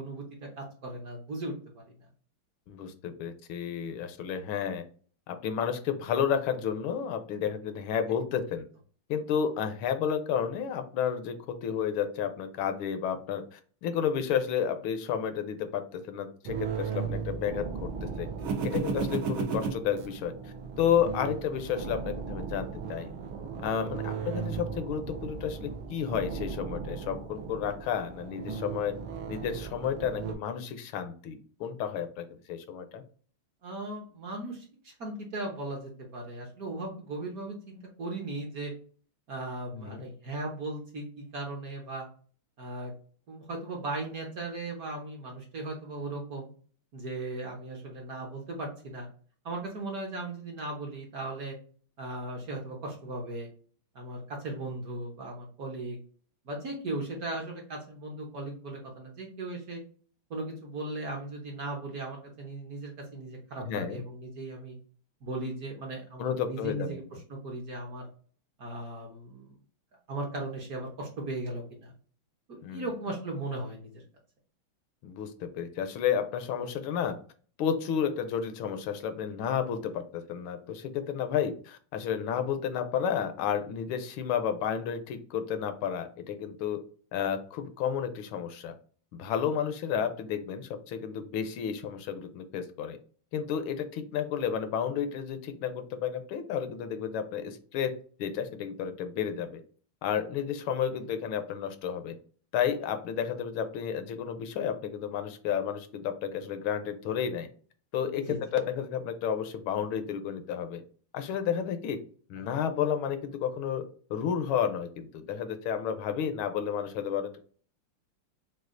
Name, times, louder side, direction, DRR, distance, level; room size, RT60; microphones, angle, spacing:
voice 1, 0.0-1.8 33.6-38.7 39.3-42.0 42.6-42.9 43.3-46.5 46.9-49.1 49.4-51.5 52.0-53.5 53.9-56.0 56.4-59.8 60.3-64.8 65.2-67.0 67.3-68.1 68.6-69.5 70.1-71.9 72.5-74.0 108.3-108.4 112.4-112.5, right 2 dB, 55° right, 0 dB, 1.1 m, -37 dB
voice 2, 2.7-4.9 5.3-8.7 9.1-17.9 18.2-18.3 18.6-23.1 23.6-29.0 29.3-33.0 39.7-40.0 63.6-64.0 66.2-67.0 72.6-72.9 75.0-77.2 77.6-86.8 87.1-88.8 89.1-93.0 93.3-97.9 98.2-99.6 100.0-102.2 102.5-107.5 107.9-110.8 111.1-112.0 112.3-113.8 114.1-117.5, left 8 dB, 75° left, 8 dB, 1.4 m, -31 dB
sound 1, 16.4-30.3, right 5 dB, 80° right, 1.6 m, -36 dB
6.2 x 2.4 x 2.5 m, 0.43 s
omnidirectional pair, 2.4 m